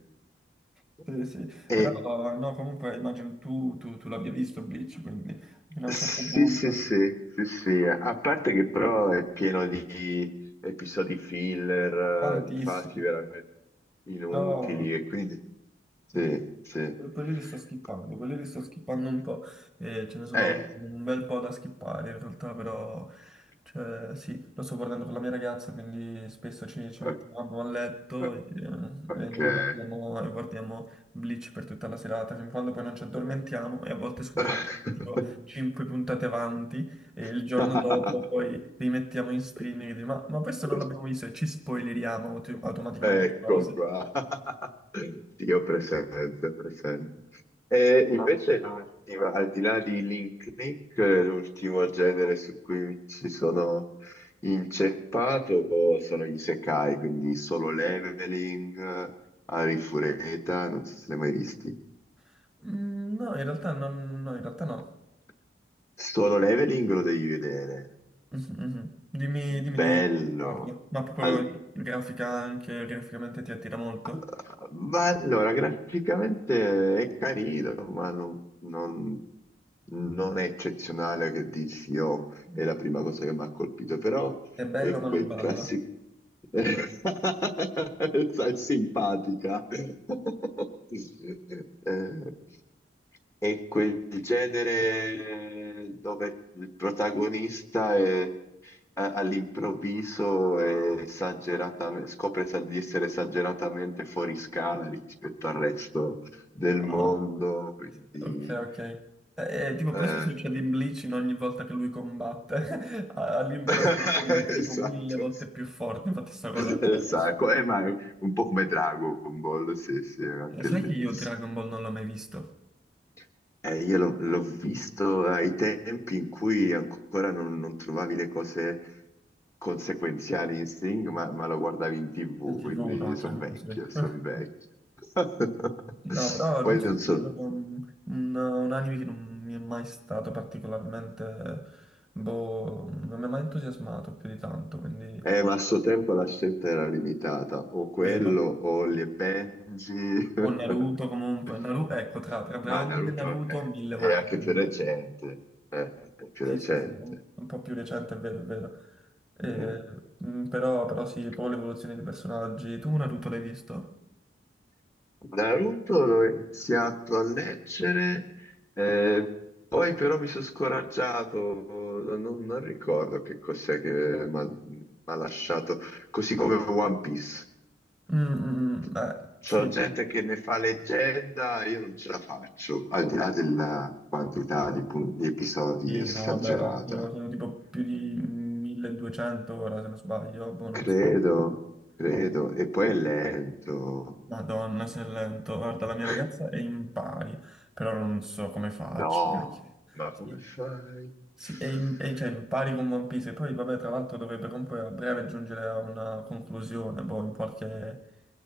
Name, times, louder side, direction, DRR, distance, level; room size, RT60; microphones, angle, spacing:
voice 1, 1.1-6.6 12.2-13.0 14.3-14.9 16.1-16.3 17.0-23.5 23.7-34.6 35.0-35.2 35.5-43.7 62.6-64.9 68.3-70.0 70.4-74.2 82.5-82.7 84.6-85.7 106.9-107.1 108.2-109.0 109.4-117.0 117.5-117.6 120.5-122.5 132.5-134.5 136.0-136.8 137.2-141.9 142.1-145.3 148.0-148.4 148.9-149.0 150.4-154.1 154.4-154.6 156.5-158.9 159.4-163.9 178.1-179.7 185.9-190.9 192.9-193.0 194.3-199.5 200.3-200.4 201.4-208.0, equal, 5° right, 5 dB, 1.0 m, -33 dB
voice 2, 5.9-10.3 10.6-13.4 14.1-15.4 16.1-16.9 20.3-20.7 27.0-27.2 28.2-28.3 29.1-29.7 34.4-35.3 37.6-37.8 40.7-40.8 43.0-47.1 47.7-59.1 59.5-61.8 66.0-67.9 69.8-70.7 71.2-71.4 74.1-74.2 74.6-79.2 79.9-84.3 84.8-85.8 86.5-92.3 93.4-98.3 98.6-106.2 106.5-108.5 109.9-110.3 113.7-114.9 116.5-120.9 121.2-121.3 123.6-128.8 129.6-134.4 135.1-135.7 136.1-137.2 145.2-150.8 152.6-153.6 154.0-155.4 155.7-155.9 156.2-156.9 159.5-159.8 165.3-168.2 168.8-169.3 169.7-177.4 179.4-187.0 190.7-191.6 192.0-194.2 196.0-196.2 198.9-199.6 199.9-201.1 201.4-201.6, equal, 15° left, 3 dB, 1.1 m, -28 dB
21.5 x 16.5 x 4.0 m, 0.94 s
head